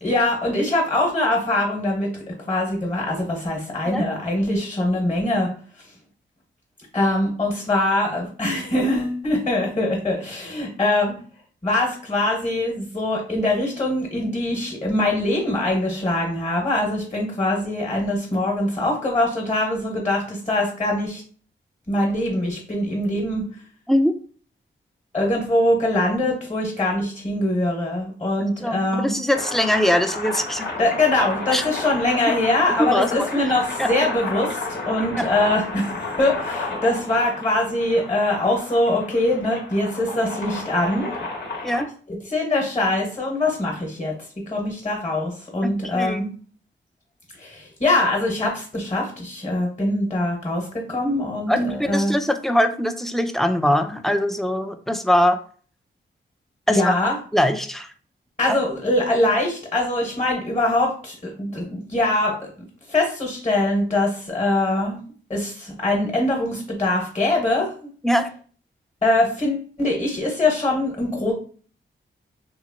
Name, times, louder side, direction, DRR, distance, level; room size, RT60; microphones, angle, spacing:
voice 1, 0.0-5.5 6.9-11.1 11.6-21.2 21.9-23.4 25.1-29.1 30.8-41.1 42.1-44.1 44.5-46.3 47.4-52.1 56.7-57.2 58.4-62.4 62.9-65.0 65.3-67.9 69.0-71.3, left 1 dB, 25° left, -1 dB, 1.1 m, -23 dB
voice 2, 28.6-30.7 31.5-31.6 32.8-33.3 33.8-33.9 35.2-35.3 41.6-41.9 45.6-46.3 51.5-55.4 56.7-56.9 57.3-57.9 58.5-58.6 68.0-68.3, equal, ahead, 8 dB, 0.3 m, -22 dB
sound 1, 29.3-41.8, left 3 dB, 55° left, 1.0 m, -32 dB
2.8 x 2.4 x 2.6 m, 0.43 s
cardioid pair, 60°, 21 cm